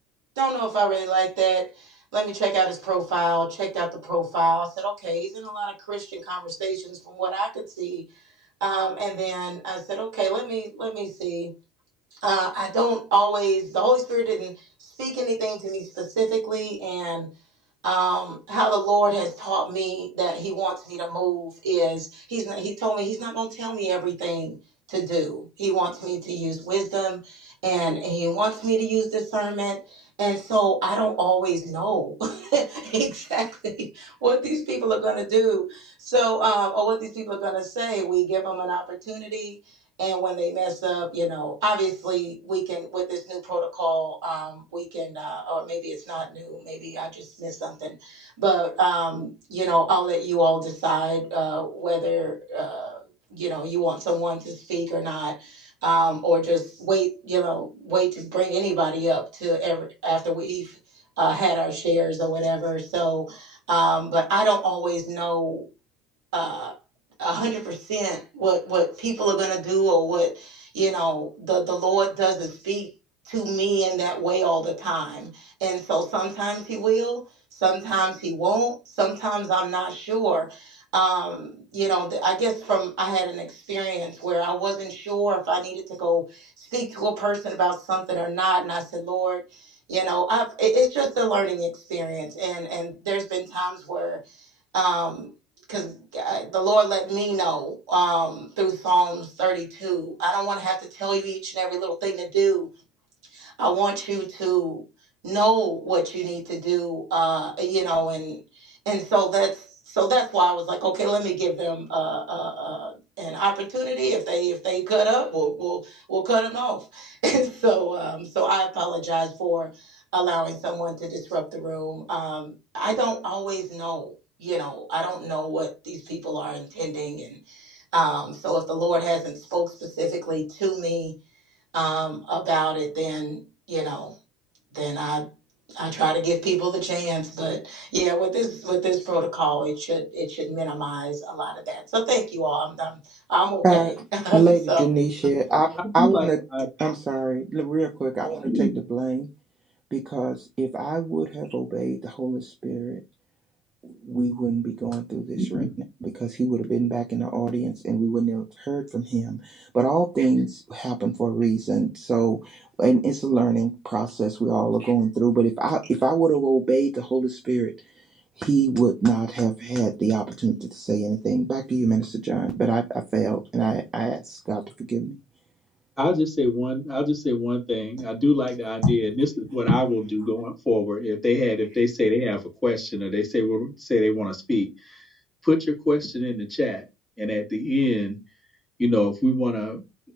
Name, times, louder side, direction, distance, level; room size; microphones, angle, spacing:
voice 1, 0.4-8.0 8.6-11.5 12.2-17.3 17.8-24.6 24.9-39.6 40.0-53.0 53.3-60.8 61.2-65.7 66.3-66.8 67.2-72.9 73.2-77.2 77.5-94.2 94.7-95.3 95.7-102.7 103.3-104.8 105.2-124.1 124.4-131.2 131.7-133.4 133.7-134.1 134.7-135.3 135.7-143.9 144.1-144.8 146.8-146.9 164.8-164.9, right 3 dB, 75° right, 1.5 m, -25 dB
voice 2, 144.3-146.4 146.8-149.3 149.9-153.0 153.8-155.6 156.0-167.7 168.4-175.2, right 4 dB, 30° right, 0.5 m, -24 dB
voice 3, 145.8-146.7 148.5-148.8 155.3-155.7 176.0-185.1 185.4-186.8 187.2-188.2 188.8-189.8, left 1 dB, ahead, 1.2 m, -24 dB
2.8 x 2.7 x 2.4 m
hypercardioid pair, 65°, 2 cm